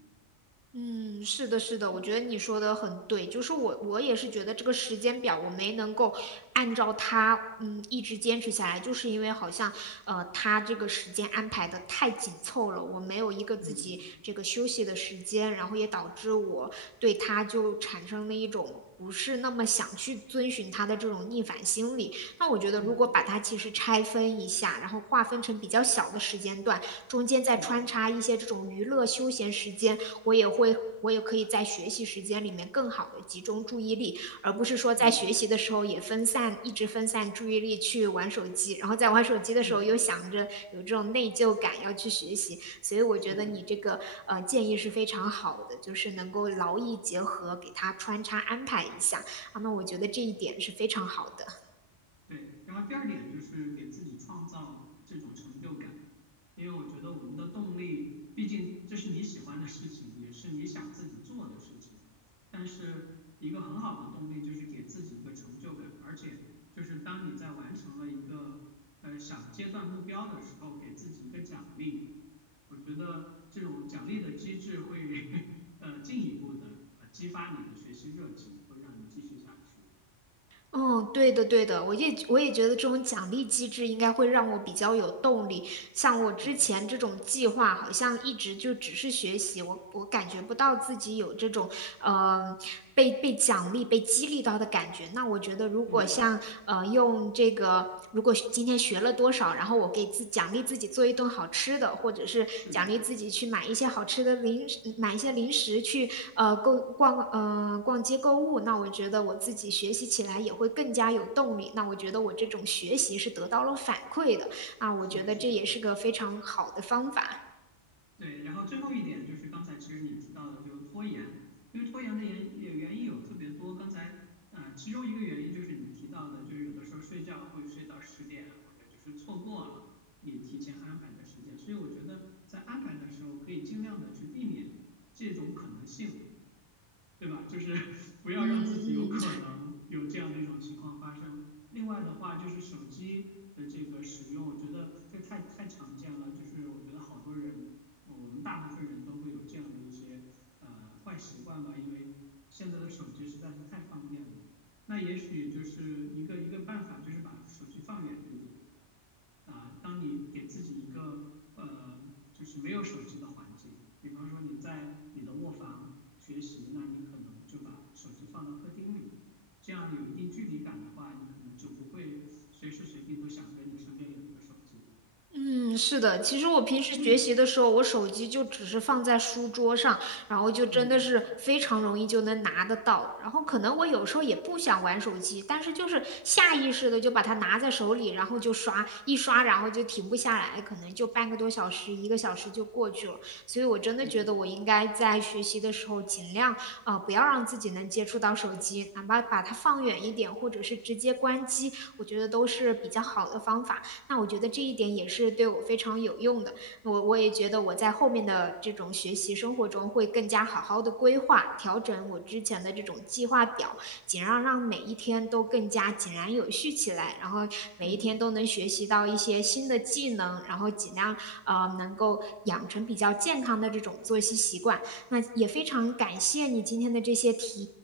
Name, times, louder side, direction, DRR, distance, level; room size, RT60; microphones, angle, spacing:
voice 1, 0.7-30.8 31.0-51.6 80.7-97.8 98.1-117.4 138.4-139.2 175.3-227.7, right 3 dB, 15° right, 8 dB, 1.0 m, -29 dB
voice 2, 52.3-54.8 55.1-55.9 56.6-58.1 58.4-61.8 62.5-63.1 63.4-66.4 66.8-68.6 69.0-72.0 72.7-73.2 73.5-75.5 75.8-79.8 86.4-86.5 95.9-96.1 102.6-102.9 115.1-115.6 118.2-121.4 121.7-124.2 124.5-129.8 130.2-134.7 135.2-136.2 137.2-141.4 141.7-147.7 148.1-150.2 150.6-152.1 152.5-154.4 154.9-158.5 159.5-161.2 161.5-163.8 164.0-165.9 166.2-169.1 169.6-172.2 172.5-174.8 176.9-177.2 180.7-180.9 194.0-194.2 217.8-218.0, left 1 dB, 75° right, 0 dB, 6.4 m, -40 dB
28.0 x 12.5 x 9.3 m, 0.90 s
omnidirectional pair, 1.2 m